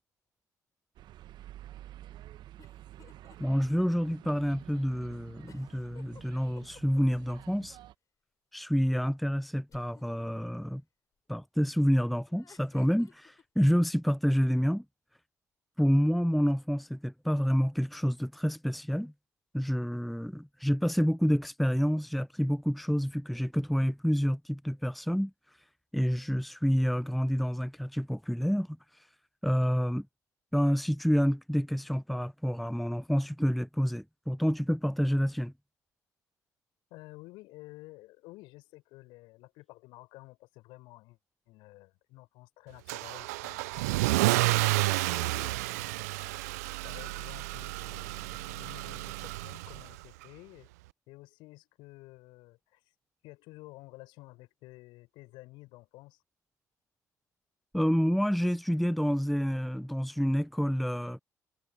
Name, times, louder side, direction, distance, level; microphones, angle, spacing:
sound 1, 1.0-8.0, right 13 dB, 55° right, 1.4 m, -50 dB
sound 2, 2.6-3.4 3.8-3.9 5.5-7.2 9.7-10.3 12.3-13.4, left 7 dB, 40° left, 5.1 m, -56 dB
voice 1, 3.4-7.8 8.5-10.8 11.3-14.8 15.8-19.1 19.5-25.3 25.9-28.7 29.4-30.1 30.5-35.5 57.7-61.2, equal, ahead, 0.9 m, -28 dB
voice 2, 36.9-41.2 41.5-44.2 44.6-46.6 46.8-50.7 51.1-52.9 53.2-56.2, left 21 dB, 65° left, 4.7 m, -51 dB
Car / Engine starting / Accelerating revving vroom, 42.9-50.0, right 22 dB, 70° right, 0.8 m, -30 dB
figure-of-eight pair, 50°, 9 cm